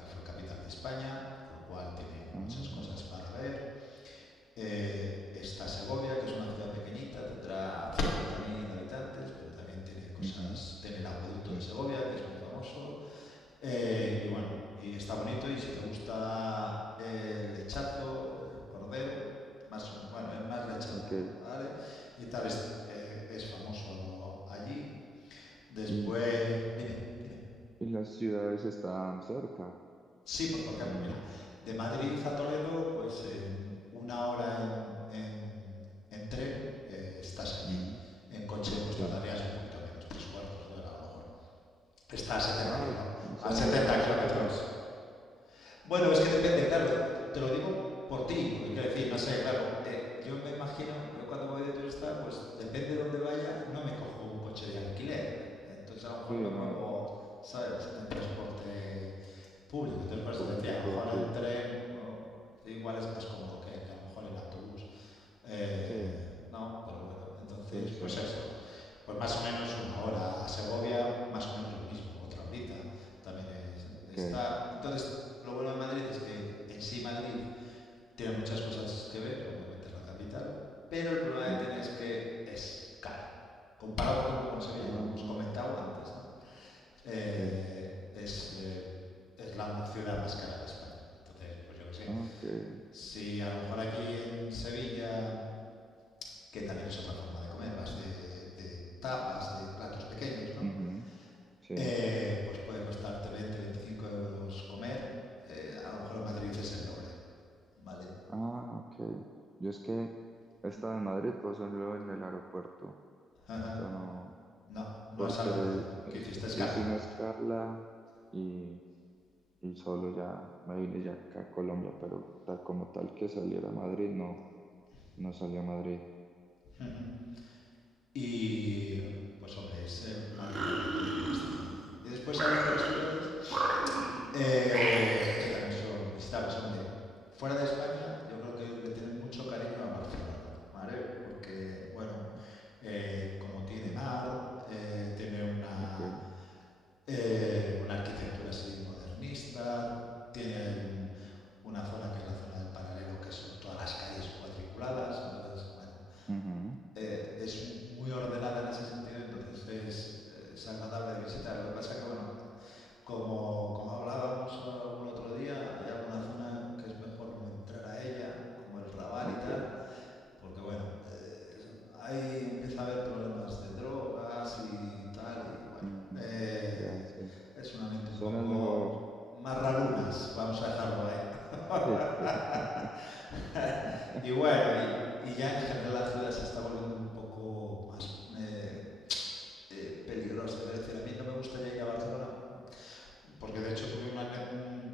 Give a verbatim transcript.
fue capital de España, con lo cual tiene muchas cosas para ver. Eh, está Segovia, que es una ciudad pequeñita, tendrá cincuenta mil habitantes, pero también tiene cosas, tiene el acueducto de Segovia, que es muy famoso. Eh, y bueno, y está bonito, y si te gusta el lechazo, el cordero, más, bueno, es más lechazo, okay. ¿Vale? Y tal, es, eh, es famoso allí. Después, dime, dime. ¿Y las ciudades están cerca? Sí, por ejemplo, mira, de Madrid a Toledo, pues eh, una hora en, en, en tren eh, estás allí. En coche pues tardarías un poquito menos, tres cuartos de hora a lo mejor. Está a setenta, a setenta kilómetros. Bueno, es que depende, claro, te lo digo por ti, porque quiero decir, no sé, claro, eh, yo me imagino, yo cuando voy de turista, pues depende de dónde vaya, no me cojo un coche de alquiler. Entonces a lo mejor sí, me cojo, ¿sabes?, en transporte público. Entonces por eso decía, a lo mejor el tren, ¿no? Igual es más cómodo que, que a lo mejor el autobús. Eh, sí. No, pero bueno, entonces, pues eso. Pues más o menos una hora a Segovia, más o menos lo mismo, otra horita también es, okay. Está. Entonces, lo bueno de Madrid es que en sí Madrid tiene muchas cosas que ver, obviamente es la capital, pero el problema que tiene es que es caro, comparado con Sevilla, como hemos comentado antes, ¿no? Eh, es, eh, es la ciudad más cara de España. Entonces, pues yo qué sé, okay. Si a lo mejor aquí en Sevilla, que también es otra forma de comer, más de, de tapas, de platos pequeños, ¿no? Uh-huh. Sí. Eh, pues puede costarte veinte a veinticinco euros comer, eh, a lo mejor en Madrid es el doble, ¿vale? Ah, ok. Yo es que he estado en Madrid, pues solo en el aeropuerto. Ajá. O sea, no, no, no es algo que hiciste escala. Hice una escala y, y solo ya me vine ya acá a Colombia, pero tal como tal que saliera a Madrid, no, no salí a Madrid. Uh-huh. Y pues hombre, es eh, y después hay otras ciudades eh, que también son visitables. Fuera de España, yo creo que le tienen mucho cariño a Barcelona, ¿vale? Porque, bueno, eh, como tiene mar, eh, tiene una, eh, una arquitectura así modernista, tiene una zona que es la zona del paralelo, que son todas las calles cuadriculadas, entonces, bueno, uh-huh. eh, es muy ordenada en ese sentido, entonces es, es agradable de visitar. Lo que pasa es que, bueno, como, como hablábamos algún otro día, hay alguna zona que es mejor no entrar a ella, como el Raval y tal, porque, bueno, eh, ahí empieza a haber problemas de drogas y tal, y bueno, eh, sí, sí. Es un ambiente un poco más rarunas, vamos a dejarlo ahí. Y bueno, y, y ya en general la ciudad se está volviendo un poco más eh, eh, peligrosa. Es decir, a mí no me gustaría ir a Barcelona, porque de hecho tuve una,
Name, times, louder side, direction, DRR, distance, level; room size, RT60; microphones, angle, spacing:
voice 1, 0.0-4.3 4.6-19.2 19.7-24.9 25.2-27.0 27.2-27.4 30.3-35.8 36.1-37.8 38.3-41.2 42.1-43.1 43.4-44.6 45.5-47.8 48.1-57.0 57.4-62.3 62.6-75.1 75.4-77.8 78.2-80.5 80.9-82.2 82.5-83.3 83.8-87.8 88.1-88.9 89.4-91.0 91.3-92.5 92.9-95.4 96.5-100.7 101.8-105.1 105.5-107.1 107.8-108.1 113.5-113.8 114.7-114.8 115.1-115.9 116.2-116.8 126.7-127.6 128.1-129.1 129.4-133.9 134.3-136.8 137.3-146.1 147.1-150.0 150.3-151.4 151.6-156.3 157.0-162.3 162.6-170.0 170.4-175.8 176.1-178.8 179.3-181.2 181.5-189.3 189.7-194.9, left 2 dB, 80° left, -3 dB, 2.0 m, -37 dB
voice 2, 2.3-3.1 10.2-10.6 11.5-11.7 20.9-21.4 25.9-26.2 27.8-29.8 30.8-31.2 37.6-38.0 39.0-39.2 42.6-43.0 43.2-44.5 56.3-56.9 60.4-61.3 65.9-66.2 67.7-68.2 73.9-74.4 81.5-81.7 84.8-85.6 87.4-87.6 92.1-92.8 100.6-101.1 101.6-102.0 108.3-109.2 109.6-110.1 110.6-113.0 113.8-114.3 115.2-117.8 118.3-118.8 119.6-124.4 125.2-126.0 143.8-144.0 145.8-146.2 156.3-156.8 169.2-169.7 175.8-176.3 176.7-177.3 178.1-179.0 181.8-182.3 182.5-182.9 183.9-184.3 184.9-185.0, right 2 dB, 20° right, 4 dB, 0.4 m, -38 dB
sound 1, 130.3-131.9 132.3-133.1 133.5-134.3 134.7-135.6, right 1 dB, 45° right, 1.8 m, -33 dB
10.5 x 8.8 x 3.2 m, 2.3 s
cardioid pair, 90°, 0 cm